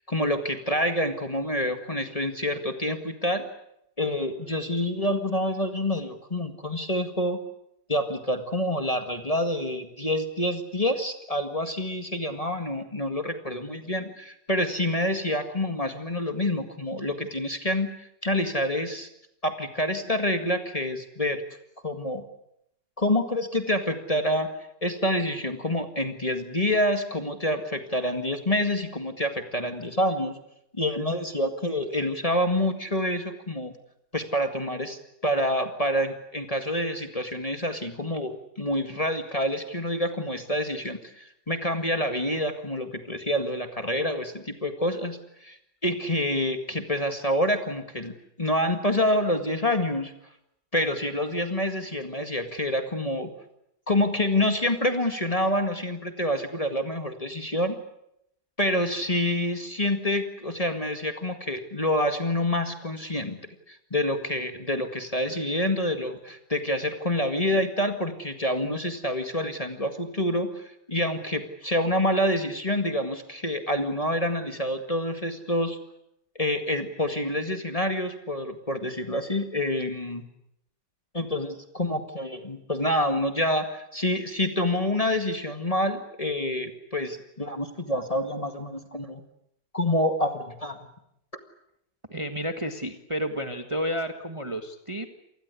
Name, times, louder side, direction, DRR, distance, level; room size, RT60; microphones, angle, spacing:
voice 1, 0.0-3.4 4.0-7.4 7.9-19.1 19.4-21.4 21.8-22.2 23.0-24.5 24.8-30.4 30.8-33.7 34.1-50.1 50.7-53.3 53.9-57.8 58.6-63.4 63.7-75.8 76.4-80.2 81.1-89.2 89.7-90.8, left 1 dB, 20° left, 7 dB, 1.9 m, -27 dB
voice 2, 92.1-95.1, equal, 20° right, 6 dB, 1.5 m, -31 dB
28.0 x 19.5 x 8.4 m, 0.77 s
omnidirectional pair, 1.9 m